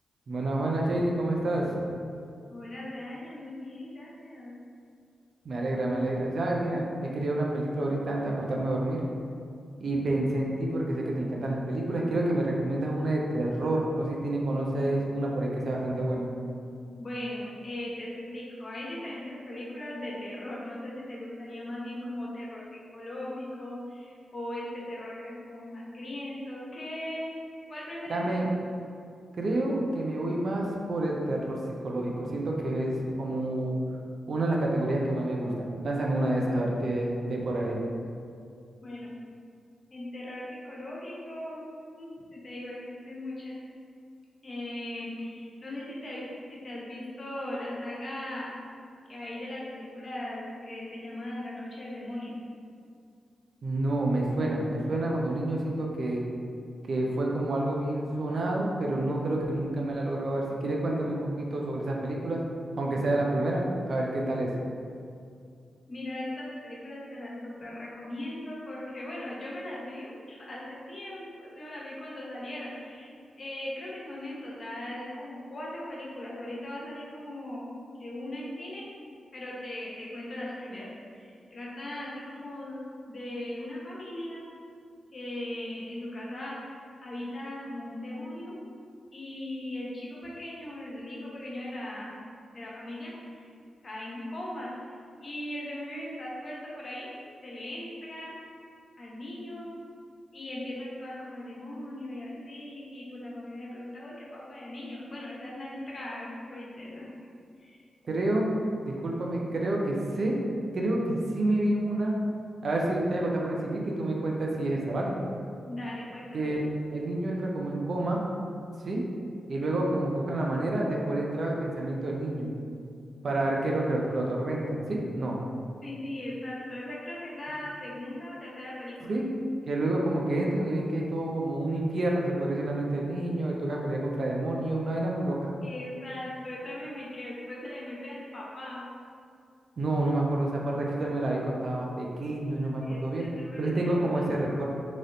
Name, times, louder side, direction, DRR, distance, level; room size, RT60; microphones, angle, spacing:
voice 1, 0.3-1.8 5.4-9.0 9.8-16.3 28.1-28.5 29.4-33.8 34.3-37.8 53.6-56.2 56.9-62.4 62.8-64.5 108.0-108.5 108.7-110.4 110.7-112.1 112.6-115.2 116.3-116.6 116.9-118.2 118.9-119.0 119.5-122.5 123.2-125.4 129.1-129.3 129.7-135.5 139.8-143.3 143.6-144.7, right 1 dB, 65° right, -2 dB, 0.4 m, -28 dB
voice 2, 2.5-4.6 17.0-27.4 27.7-28.4 38.8-39.1 39.9-41.7 42.0-43.6 44.4-48.6 49.1-52.4 65.9-77.7 78.0-78.9 79.3-84.5 85.1-88.6 89.1-92.1 92.5-93.5 93.8-94.9 95.2-97.2 97.4-98.4 99.0-99.7 100.3-107.1 107.6-107.8 115.6-116.4 125.8-129.1 135.6-138.8 142.8-144.0, left 1 dB, 50° left, -5 dB, 0.8 m, -39 dB
3.0 x 2.6 x 2.5 m, 2.3 s
supercardioid pair, 45°, 0 cm